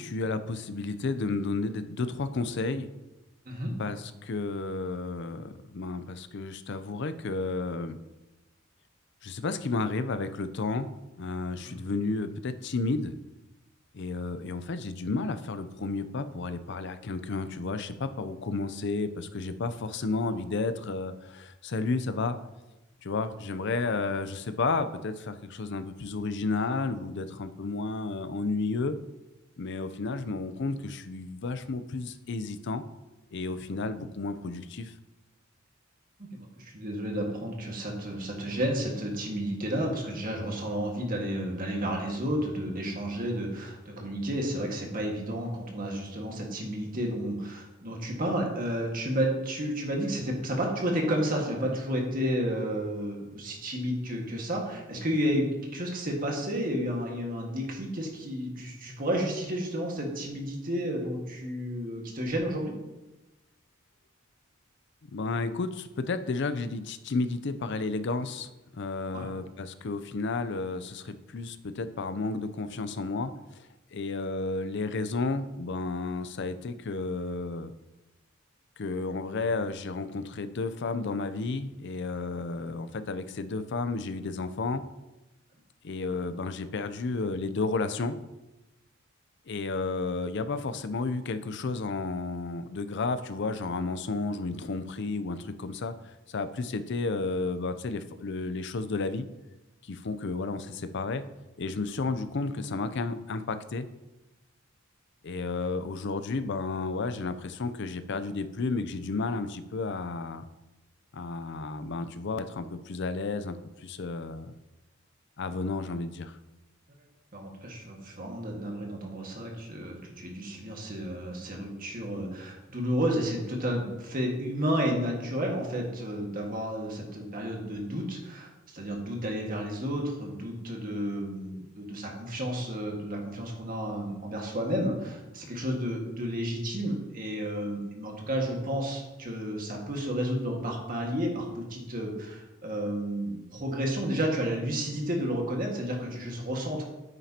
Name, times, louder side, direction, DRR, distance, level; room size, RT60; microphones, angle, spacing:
voice 1, 0.0-2.9 3.8-8.0 9.2-10.9 11.2-13.1 13.9-22.4 23.0-29.0 29.6-32.8 33.3-34.9 65.1-73.3 73.9-77.7 78.8-84.8 85.8-88.2 89.5-95.9 96.3-99.2 99.9-101.2 101.6-103.9 105.2-110.4 111.1-113.6 113.8-114.5 115.4-116.4, left 3 dB, 55° left, 11 dB, 0.5 m, -32 dB
voice 2, 36.3-55.5 55.7-62.7 69.1-69.3 117.3-146.8, equal, 45° right, 0 dB, 1.7 m, -31 dB
9.1 x 9.1 x 2.9 m, 1.0 s
head